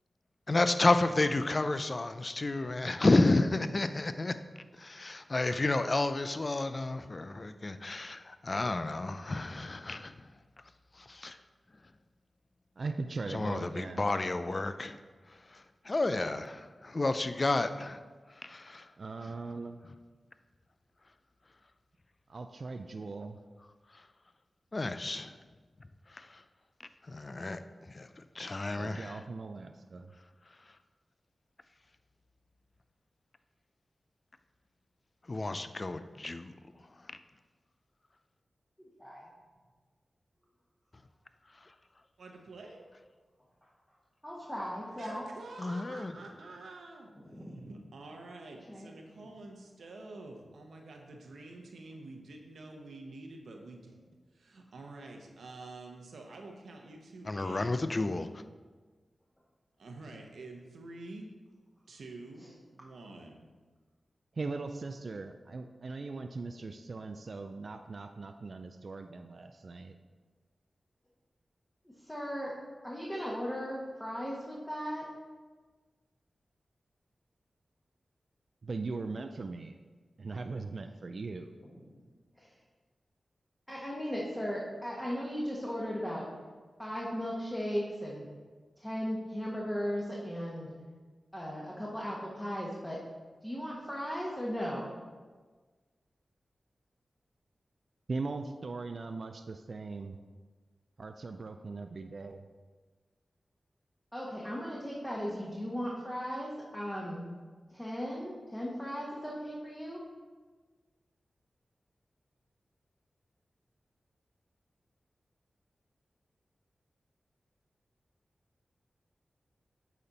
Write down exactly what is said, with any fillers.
And that's tough if they do cover songs too, man. Like if you know Elvis well enough, or I don't know. I could try. Someone with a big body of work. Hell yeah. Who else you got? Um, I'll try Jewel. Nice. All right. Got the timer. Gal from Alaska. Who wants to go with Jewel? Want to play? I'll try, Zach. Uh-huh. All right, so Nicole and Stove. Oh my God, the dream team we didn't know we needed, but we did. All right, um, so I will count you two. I'm gonna run with the Jewel. All right, in three, two, one. Hey, little sister, I, I know you went to Mister So-and-so knock, knock, knocking on his door again last night. Sir, are you going to order fries with that? But you were meant for me, and I was meant for you. I, I mean it, sir. I, I know you just ordered about five milkshakes and ten hamburgers and uh, a couple apple pies, but do you want fries or no? Same old story, not much the same. Hearts are broken every day. Okay, I'm going to take that as you do want fries. Um, ten, ten fries is okay for you?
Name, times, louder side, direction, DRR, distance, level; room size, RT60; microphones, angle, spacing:
voice 1, 0.5-4.3 5.3-10.1 11.1-11.4 13.3-15.0 15.9-18.0 18.4-18.8 24.7-25.3 26.2-26.3 27.1-27.6 27.9-28.1 28.4-29.1 35.3-36.5 45.6-46.1 57.3-58.3, left 2 dB, 45° left, 10 dB, 0.4 m, -30 dB
voice 2, 12.8-14.1 19.0-19.8 22.3-23.4 28.7-30.1 64.3-70.0 78.6-79.8 80.2-81.5 98.1-100.2 101.0-102.5, right 3 dB, 65° right, 6 dB, 0.3 m, -39 dB
voice 3, 38.8-39.3 44.2-45.3 47.2-47.6 48.7-48.9 72.0-72.5 72.8-75.1 81.6-81.7 82.4-82.5 83.7-86.3 86.8-88.2 88.8-90.7 91.3-93.0 93.4-94.9 104.1-107.3 107.7-110.0, equal, 10° left, -5 dB, 1.4 m, -37 dB
voice 4, 42.2-42.8 44.9-54.0 54.3-57.8 59.8-61.3 61.9-62.5 62.7-63.5, right 2 dB, 85° right, 2 dB, 0.9 m, -48 dB
8.4 x 4.2 x 4.1 m, 1.4 s
cardioid pair, 45°, 0 cm